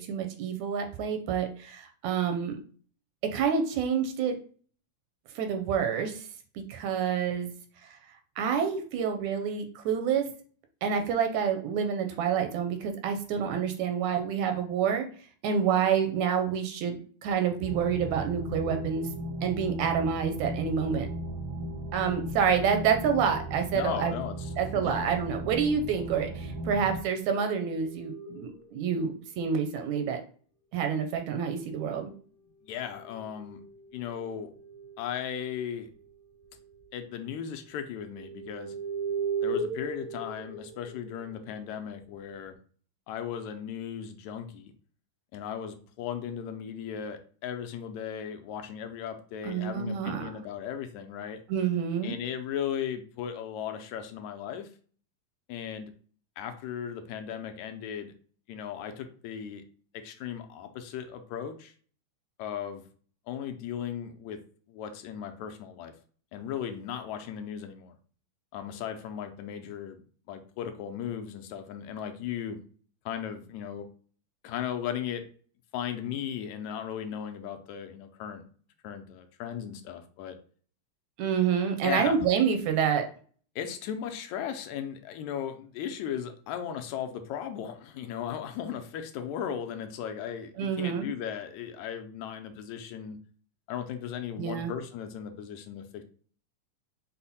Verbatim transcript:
too much evil at play, but um, it kind of changed it for the worse because I feel really clueless and I feel like I live in the twilight zone because I still don't understand why we have a war and why now we should kind of be worried about nuclear weapons and being atomized at any moment. Um, sorry, that that's a lot. I said a- No, I, no, it's that's a lot. I don't know. What do you think? Or perhaps there's some other news you you seen recently that had an effect on how you see the world. yeah. Um, you know, I it, the news is tricky with me because there was a period of time, especially during the pandemic, where I was a news junkie and I was plugged into the media every single day, watching every update, having an opinion Ah. about everything, right? Mm-hmm. And it really put a lot of stress into my life. And after the pandemic ended, you know, I took the extreme opposite approach of only dealing with what's in my personal life and really not watching the news anymore. Um, aside from like the major like political moves and stuff, and, and like you kind of, you know, kind of letting it find me and not really knowing about the, you know, current current uh, trends and stuff. But Mm-hmm. And I yeah, don't blame you for that. it's too much stress, and, uh, you know, the issue is I wanna solve the problem, you know, I I wanna fix the world, and it's like, I you can't Mm-hmm. do that. I I'm not in a position I don't think there's any one Yeah. person that's in the position to fix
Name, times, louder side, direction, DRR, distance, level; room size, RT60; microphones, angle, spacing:
voice 1, 0.0-2.6 3.3-4.4 5.4-6.3 6.6-7.5 8.4-10.3 10.8-15.1 15.4-19.1 19.4-21.1 21.9-24.1 24.6-30.2 30.7-32.1 49.4-50.3 51.5-52.2 81.2-83.1 90.6-91.1 94.4-94.7, right 7 dB, 80° right, 5 dB, 1.9 m, -28 dB
sound 1, 17.6-27.0, right 1 dB, 60° right, 1.1 m, -36 dB
voice 2, 23.7-25.0 32.7-33.6 33.9-34.5 35.0-35.9 36.9-38.7 39.4-42.6 43.1-44.7 45.3-51.4 52.0-54.7 55.5-55.9 56.4-58.1 58.5-59.6 59.9-61.7 62.4-62.8 63.3-64.4 64.7-65.9 66.3-67.9 68.5-70.0 70.3-72.6 73.1-73.9 74.4-75.3 75.7-78.4 78.8-80.4 81.8-82.3 83.6-93.2 93.7-96.0, left 9 dB, 80° left, 6 dB, 1.9 m, -36 dB
sound 2, 27.1-29.0 31.3-32.2 32.8-35.0 35.9-36.1 36.4-36.9 37.6-42.3, right 4 dB, 35° left, 1.0 m, -38 dB
5.6 x 2.1 x 4.0 m, 0.43 s
omnidirectional pair, 3.4 m